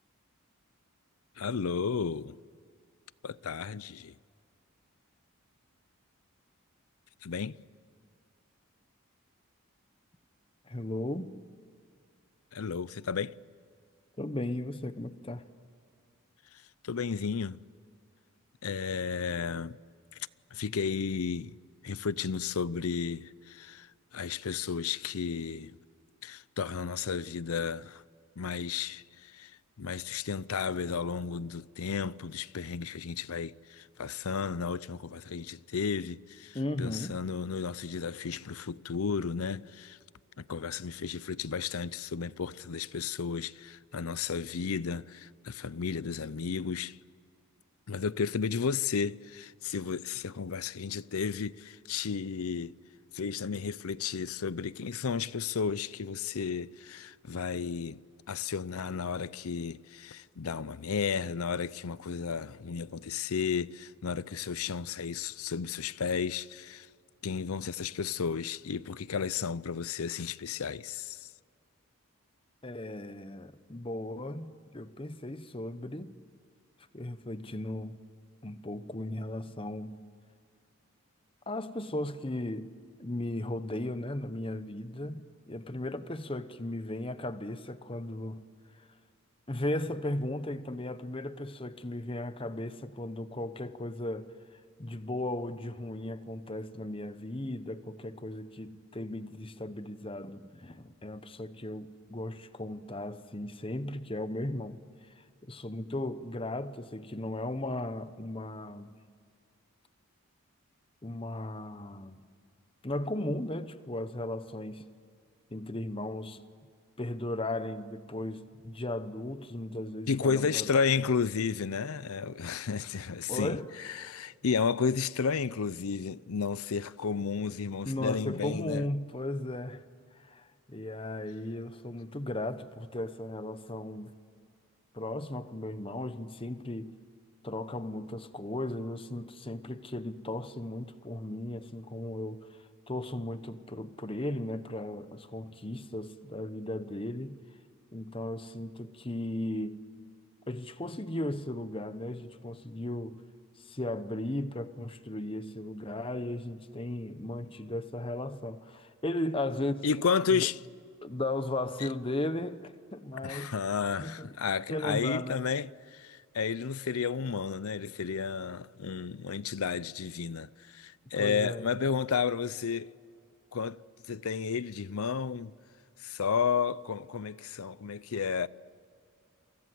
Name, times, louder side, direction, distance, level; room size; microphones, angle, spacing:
voice 1, 1.4-2.4 3.2-4.1 7.2-7.6 12.5-13.3 16.8-17.6 18.6-19.8 20.5-21.5 21.8-23.9 24.1-25.7 26.2-28.0 28.4-29.5 29.8-40.0 40.5-47.0 47.9-52.7 53.1-58.0 58.3-66.9 67.2-71.2 120.1-123.6 124.0-128.9 159.8-160.6 161.8-161.9 163.2-172.9 173.5-173.8 174.1-175.5 176.0-178.5, left 6 dB, 85° left, 0.6 m, -32 dB
voice 2, 10.7-11.3 14.2-15.4 36.5-37.2 72.6-76.1 76.9-78.0 78.4-80.0 81.5-82.7 83.0-88.5 89.5-108.9 111.0-112.2 112.8-114.9 115.5-116.4 117.0-120.7 123.3-123.7 127.8-129.8 130.1-134.1 134.9-136.9 137.4-147.4 147.9-149.8 150.5-153.2 153.6-159.9 160.3-160.5 161.0-163.5 164.0-164.3 164.7-165.5 171.2-171.7, left 1 dB, 25° left, 0.9 m, -36 dB
29.5 x 24.0 x 7.8 m
head